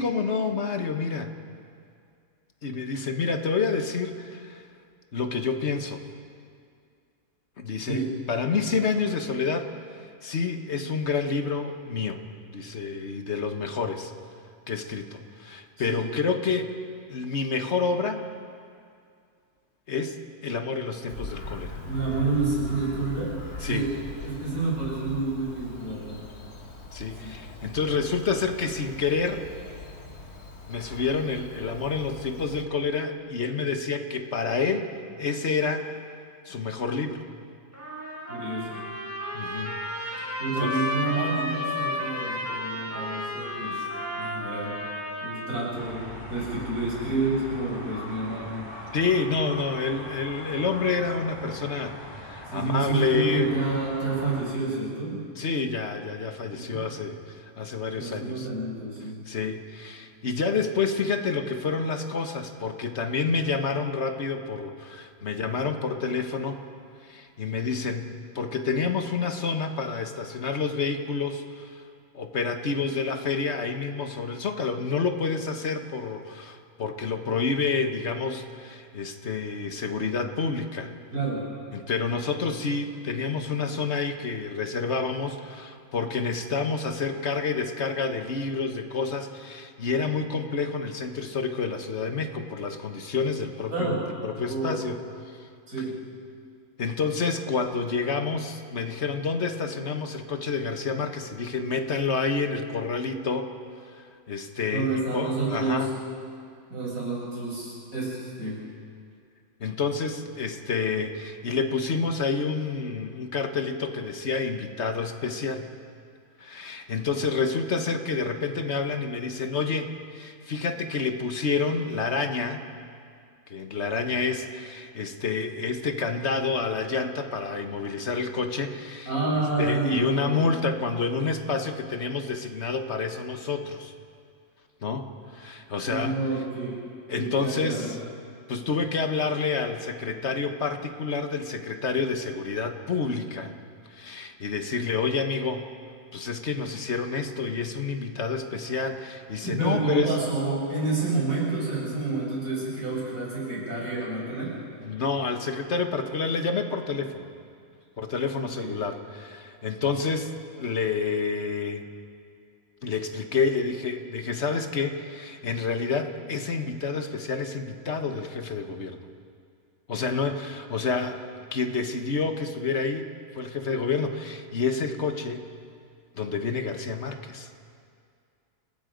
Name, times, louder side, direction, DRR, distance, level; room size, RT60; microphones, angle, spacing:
voice 1, 0.0-1.3 2.6-4.7 5.1-6.0 7.6-9.7 10.2-12.2 12.5-14.1 14.7-16.8 17.1-18.2 19.9-20.2 20.4-21.8 23.6-23.9 26.9-29.4 30.7-34.9 35.2-35.9 36.4-37.2 39.3-40.8 48.9-53.5 55.4-58.5 59.3-66.6 67.0-71.8 72.1-80.9 81.7-94.0 94.2-95.0 96.8-103.5 104.0-105.9 109.6-115.7 116.4-122.6 123.5-129.1 129.6-133.9 134.8-136.2 137.1-138.0 138.5-143.5 143.9-145.7 146.1-150.2 154.8-157.3 158.0-161.9 162.8-169.0 169.9-171.2 171.5-173.1 173.3-175.5 176.1-177.5, left 5 dB, 45° left, 6 dB, 1.5 m, -28 dB
Bird vocalization bird call bird song, 21.1-32.6, left 3 dB, 75° left, 2.5 m, -41 dB
voice 2, 21.8-23.3 23.6-26.2 27.2-27.3 38.3-38.8 40.4-43.8 44.1-44.8 45.2-48.7 52.5-55.3 56.5-56.8 57.9-59.2 81.1-81.4 93.7-94.0 94.5-94.8 95.7-95.9 104.7-105.9 106.7-108.6 129.1-130.6 135.8-136.8 137.1-137.9 149.4-154.6 158.5-158.7, right 3 dB, 65° right, -6 dB, 8.2 m, -29 dB
Trumpet, 37.7-45.6, left 1 dB, 10° right, 6.1 m, -32 dB
sound 1, 45.7-54.4, left 1 dB, 15° left, 3.6 m, -41 dB
29.5 x 17.5 x 5.2 m, 2.3 s
omnidirectional pair, 1.6 m